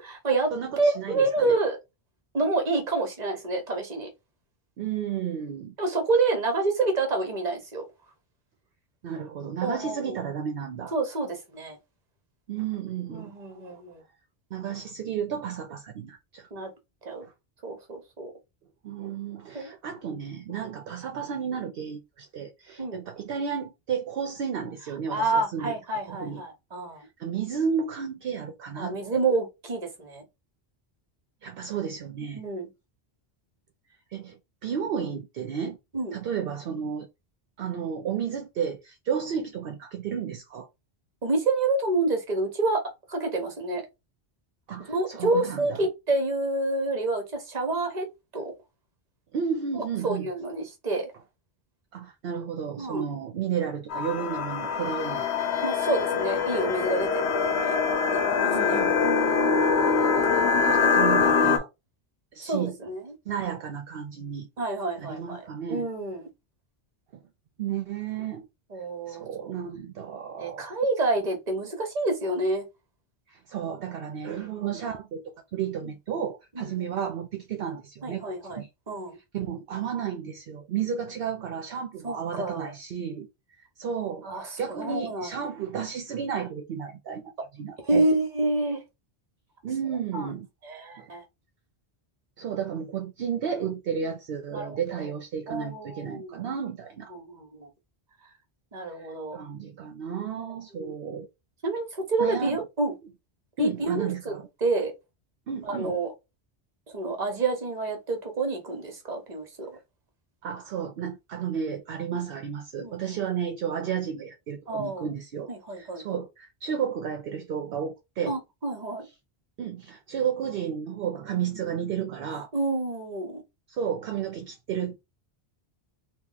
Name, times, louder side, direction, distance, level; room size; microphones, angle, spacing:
voice 1, 0.0-1.8 2.3-4.1 5.8-7.8 9.6-10.1 10.9-11.8 13.1-14.0 16.5-16.7 17.0-17.3 17.6-18.3 19.5-19.7 20.6-20.7 22.8-23.0 25.1-27.1 28.8-30.2 32.3-32.7 35.9-36.2 41.2-42.8 43.1-43.8 44.9-48.1 48.3-48.5 49.7-51.1 52.8-53.0 55.6-57.8 58.1-59.7 62.4-63.1 64.6-66.3 68.7-69.5 70.4-72.6 74.4-74.6 75.8-75.9 76.5-76.7 78.0-78.6 78.9-79.2 82.0-82.7 84.2-85.3 87.8-88.8 90.1-90.3 90.6-91.2 94.5-94.8 95.5-96.4 97.1-97.7 98.7-99.4 100.4-100.5 100.7-101.0 101.6-102.9 103.6-104.3 104.6-104.9 105.6-106.1 106.9-109.8 112.1-112.2 112.8-113.1 114.7-115.1 115.5-116.0 118.3-119.1 122.5-123.4, right 3 dB, 45° right, 1.0 m, -28 dB
voice 2, 0.5-1.5 4.8-5.7 9.0-10.9 12.5-13.4 13.6-13.8 14.5-16.5 17.2-17.3 18.8-25.8 26.1-26.4 27.2-29.2 31.4-32.4 34.1-35.8 36.1-37.1 37.6-40.7 44.7-45.8 49.3-50.3 51.9-55.3 58.4-59.0 60.2-61.7 62.3-62.8 63.3-64.5 65.0-65.9 67.6-68.5 69.1-70.7 73.3-78.7 79.3-83.3 83.8-87.2 87.5-88.1 89.6-90.5 91.0-91.1 92.4-97.1 98.9-99.1 99.3-101.3 102.2-102.6 103.6-104.5 105.5-106.0 110.4-118.3 119.6-122.5 123.7-125.0, right 7 dB, 65° right, 0.7 m, -32 dB
sound 1, 53.9-61.6, left 5 dB, 80° left, 0.9 m, -24 dB
2.9 x 2.2 x 3.7 m
omnidirectional pair, 1.1 m